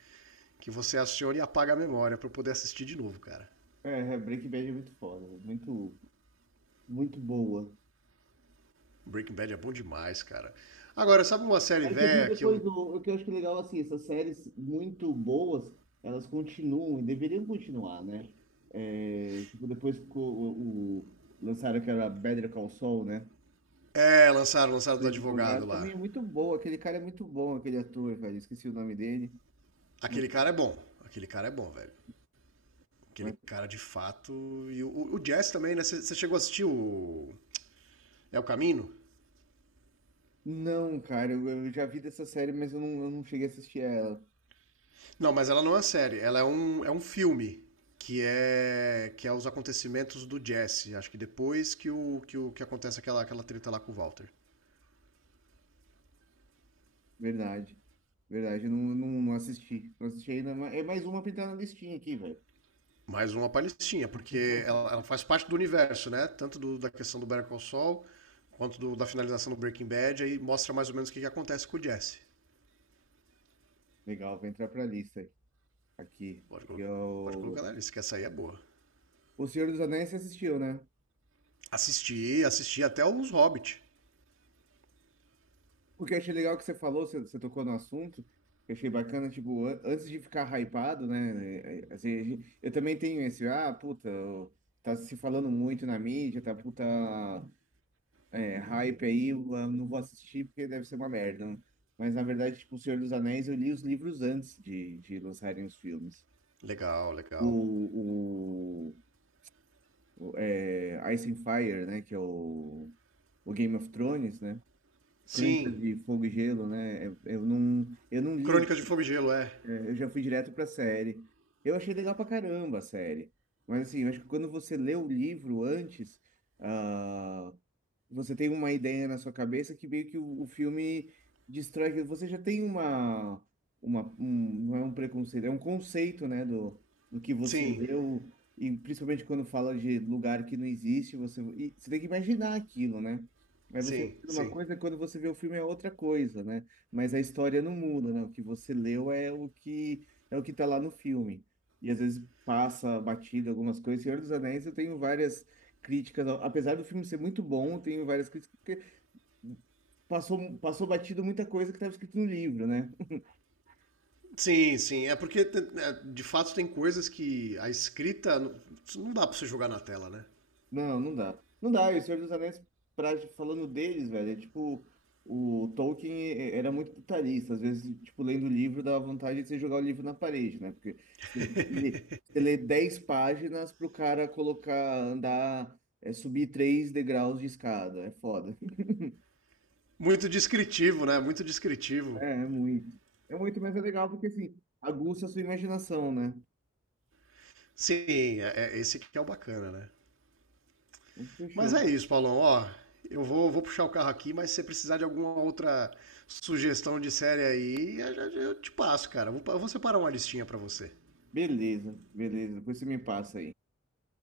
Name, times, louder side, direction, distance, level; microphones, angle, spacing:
voice 1, 0.6-3.5 9.1-12.6 19.3-19.5 23.9-25.9 30.0-31.9 33.2-37.4 38.3-39.0 45.0-47.6 48.0-54.3 63.1-68.2 68.6-72.2 76.5-76.8 77.3-78.6 81.7-83.8 106.6-107.5 115.3-115.8 118.4-119.6 137.5-137.8 143.8-144.5 164.2-170.3 181.2-181.9 190.0-192.2 197.8-199.9 201.2-211.0, right 4 dB, 80° right, 2.0 m, -30 dB
voice 2, 3.8-6.0 6.9-7.8 11.8-15.8 16.0-18.3 18.7-21.1 21.4-23.3 25.0-29.3 30.1-30.2 33.2-33.4 40.5-44.2 57.2-57.7 58.3-62.4 64.1-64.6 74.1-75.3 76.0-76.4 76.8-77.6 79.4-80.8 86.0-88.2 88.7-94.5 94.8-97.5 98.3-101.6 102.0-106.2 107.4-109.0 110.2-112.9 113.5-114.6 115.3-118.6 119.6-121.3 121.6-123.3 123.7-126.1 126.6-127.6 128.1-131.1 131.5-133.4 133.8-136.8 137.1-138.3 138.6-143.3 143.7-146.7 146.9-150.0 150.3-151.4 151.8-155.4 155.8-159.0 159.4-159.6 160.1-163.2 170.7-172.6 173.0-174.8 175.3-182.0 182.3-185.8 186.0-189.2 192.1-193.0 193.3-196.4 201.2-201.9 211.3-213.5, right 2 dB, 40° right, 0.8 m, -33 dB
head